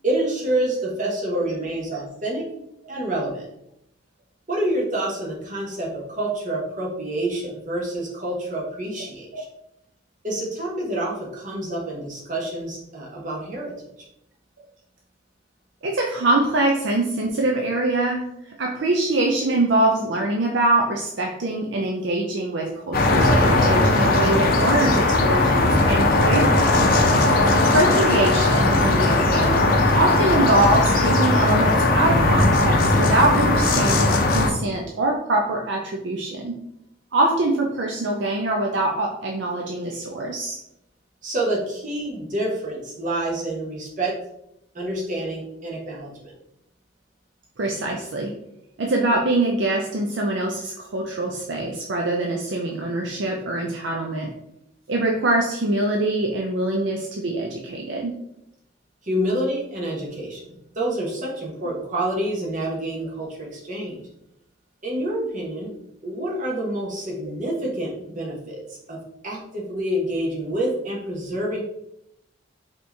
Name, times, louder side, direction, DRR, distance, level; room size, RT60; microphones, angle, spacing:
voice 1, 0.0-2.5 2.9-3.5 4.5-9.5 10.2-13.7 14.0-14.1 41.2-44.1 44.7-46.3 59.0-64.0 64.8-65.7 66.0-71.6, right 1 dB, 40° right, -3 dB, 1.1 m, -27 dB
voice 2, 15.8-26.7 27.5-36.6 37.1-40.6 47.6-48.3 48.8-54.3 54.9-58.2, right 2 dB, 65° right, 0 dB, 0.5 m, -23 dB
sound 1, 22.9-34.5, left 2 dB, 45° left, 0.6 m, -18 dB
4.2 x 2.9 x 3.4 m, 0.79 s
head